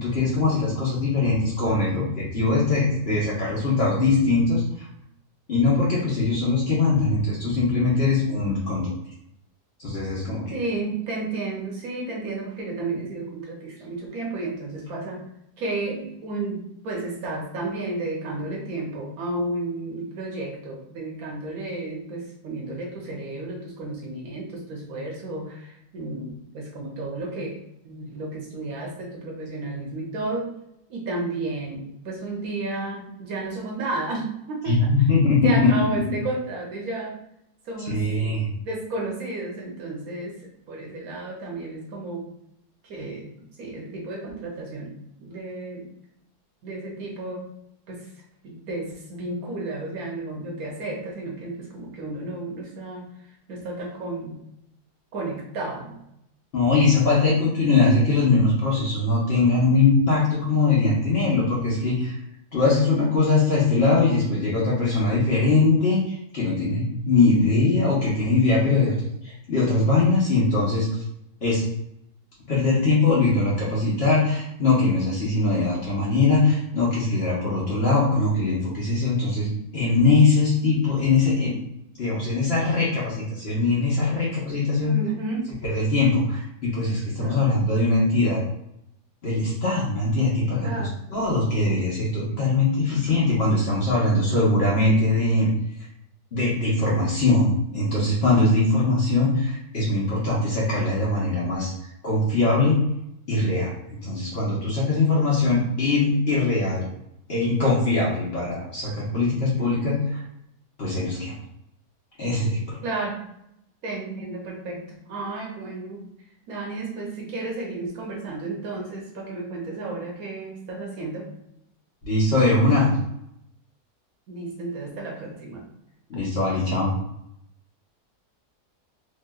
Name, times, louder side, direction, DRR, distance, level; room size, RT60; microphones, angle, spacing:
voice 1, 0.0-4.6 5.5-8.8 9.8-10.6 34.7-35.7 37.8-38.5 56.5-62.1 62.5-68.9 69.2-70.9 71.4-71.6 72.5-81.5 82.0-84.9 85.6-88.4 89.2-95.5 96.3-101.7 102.0-102.8 103.3-103.7 104.0-106.9 107.3-110.2 110.8-111.3 112.2-112.8 122.0-123.0 126.1-126.9, left 3 dB, 45° left, -6 dB, 1.0 m, -21 dB
voice 2, 10.5-15.3 15.6-27.6 27.8-30.6 30.9-34.9 35.4-37.2 37.7-42.3 42.8-45.9 46.6-47.5 47.9-48.1 48.4-53.0 53.5-54.4 55.1-56.0 84.8-85.6 87.2-87.5 90.6-91.0 112.8-113.2 113.8-116.0 116.5-121.3 124.3-125.7, right 2 dB, 70° right, 0 dB, 1.0 m, -32 dB
3.2 x 2.7 x 2.3 m, 0.78 s
omnidirectional pair, 1.7 m